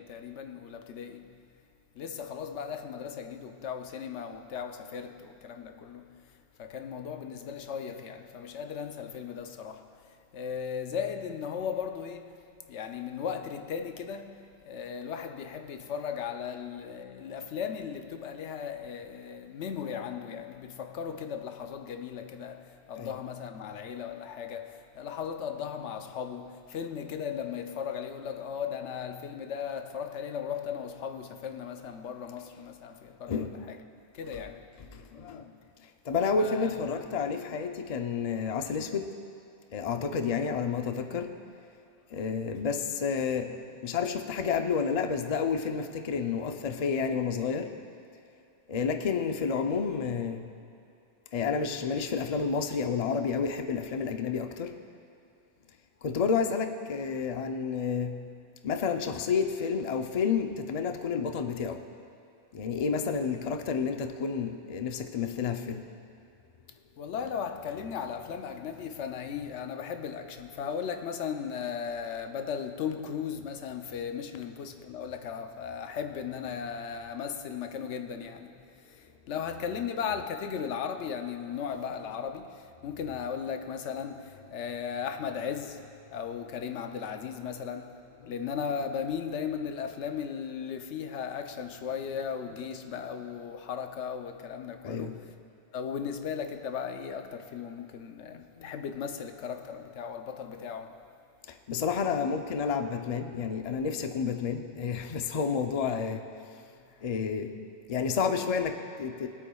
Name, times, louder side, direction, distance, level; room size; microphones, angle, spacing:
voice 1, 0.0-1.5 1.9-33.8 34.1-34.7 36.4-36.7 67.0-95.3 95.7-101.1 106.9-107.2, left 7 dB, 80° left, 0.9 m, -37 dB
voice 2, 34.9-35.6 36.0-39.2 39.7-41.3 42.1-47.8 48.7-50.5 51.3-54.8 56.0-58.2 58.6-61.8 62.5-65.9 88.2-88.3 94.8-95.2 98.3-98.7 101.5-106.3 107.0-107.5 107.9-109.3, left 6 dB, 45° left, 0.5 m, -30 dB
22.5 x 8.4 x 2.3 m
omnidirectional pair, 1.2 m